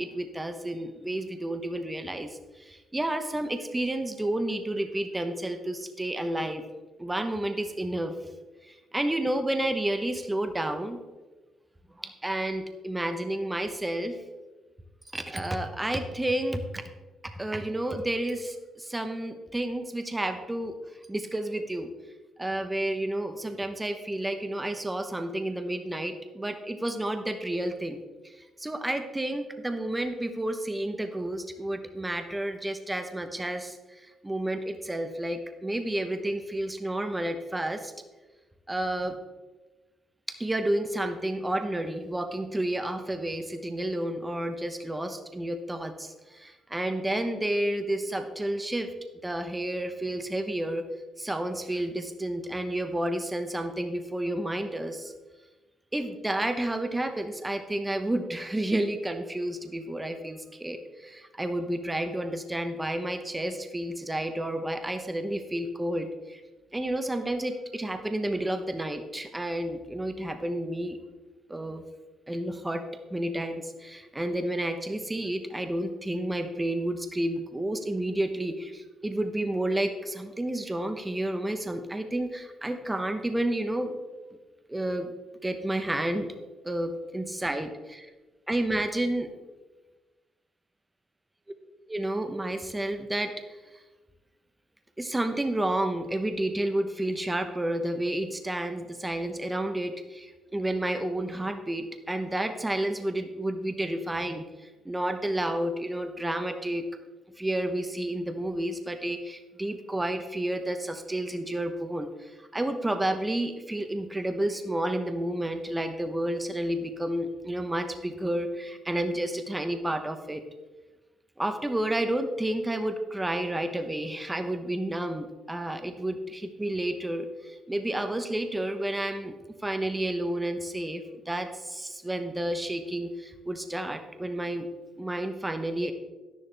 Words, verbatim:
it with us in ways we don't even realize. Yeah, some experience don't need to repeat themselves to stay alive. One moment is enough. And you know, when I really slow down and imagining myself, uh, I think, uh, you know, there is some things which I have to discuss with you. Uh, where you know sometimes I feel like you know I saw something in the midnight, but it was not that real thing. So I think the moment before seeing the ghost would matter just as much as moment itself. Like maybe everything feels normal at first. Uh, you're doing something ordinary, walking through your half away, sitting alone, or just lost in your thoughts. And then there's this subtle shift. The hair feels heavier, sounds feel distant, and your body sends something before your mind does. If that how it happens, I think I would really confused before I feel scared. I would be trying to understand why my chest feels right or why I suddenly feel cold. And you know, sometimes it, it happened in the middle of the night, and you know, it happened me uh, a lot many times. And then when I actually see it, I don't think my brain would scream ghost immediately. It would be more like something is wrong here. Or my some I think I can't even, you know, uh, get my hand uh, inside. I imagine, you know, myself that is something wrong. Every detail would feel sharper, the way it stands, the silence around it, when my own heartbeat, and that silence would it would be terrifying. Not the loud, you know, dramatic fear we see in the movies, but a deep, quiet fear that sustains into your bone. I would probably feel incredible small in the moment, like the world suddenly become, you know, much bigger, and I'm just a tiny part of it. Afterward, I don't think I would cry right away. I would be numb. Uh, it would hit me later, maybe hours later, when I'm finally alone and safe. That's when the shaking would start, when my mind finally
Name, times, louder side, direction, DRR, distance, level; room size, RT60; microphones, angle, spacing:
voice 1, 0.0-6.6 7.0-8.1 8.6-11.0 12.0-14.2 15.1-16.8 17.2-20.8 21.1-21.9 22.4-37.9 38.7-39.2 40.3-48.9 49.2-50.8 51.2-55.1 55.9-66.4 66.7-71.0 71.5-71.8 72.3-72.9 73.1-84.0 84.7-85.1 85.4-86.3 86.6-88.1 88.5-89.3 91.9-93.8 95.0-106.9 107.4-120.4 121.4-134.7 135.0-135.9, right 1 dB, 15° right, 7 dB, 0.9 m, -31 dB
12.0 x 10.5 x 3.5 m, 1.2 s
cardioid pair, 90°, 0 cm